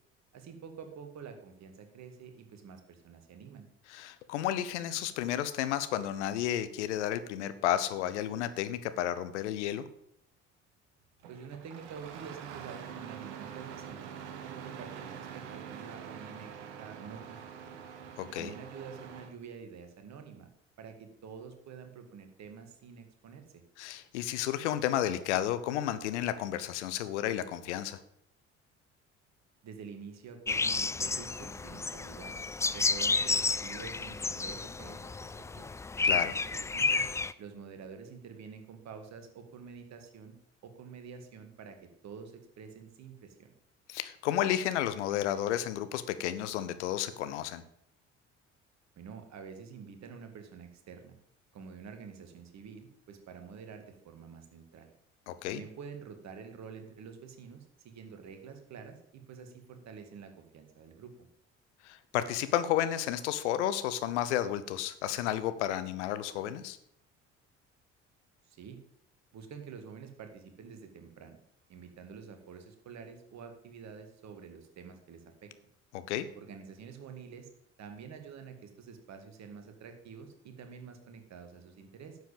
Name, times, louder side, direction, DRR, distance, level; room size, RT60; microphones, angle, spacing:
voice 1, 0.3-3.7 11.3-14.1 14.4-17.8 18.4-20.5 20.8-23.6 29.6-32.3 32.7-35.7 36.4-37.1 37.4-40.3 40.6-43.5 49.0-51.2 51.5-54.9 55.5-61.3 68.5-68.8 69.3-71.4 71.7-75.5 76.4-77.5 77.8-82.2, right 6 dB, 45° right, 7 dB, 2.1 m, -48 dB
voice 2, 3.9-9.8 18.2-18.5 23.8-28.0 36.0-36.3 43.9-47.6 55.3-55.6 61.8-66.8 75.9-76.3, left 11 dB, 70° left, 12 dB, 0.9 m, -32 dB
Engine starting, 11.2-19.3, right 8 dB, 65° right, 1.3 m, -45 dB
sound 1, 30.5-37.3, left 4 dB, 10° left, 0.4 m, -31 dB
10.5 x 7.5 x 7.1 m, 0.73 s
figure-of-eight pair, 50°, 37 cm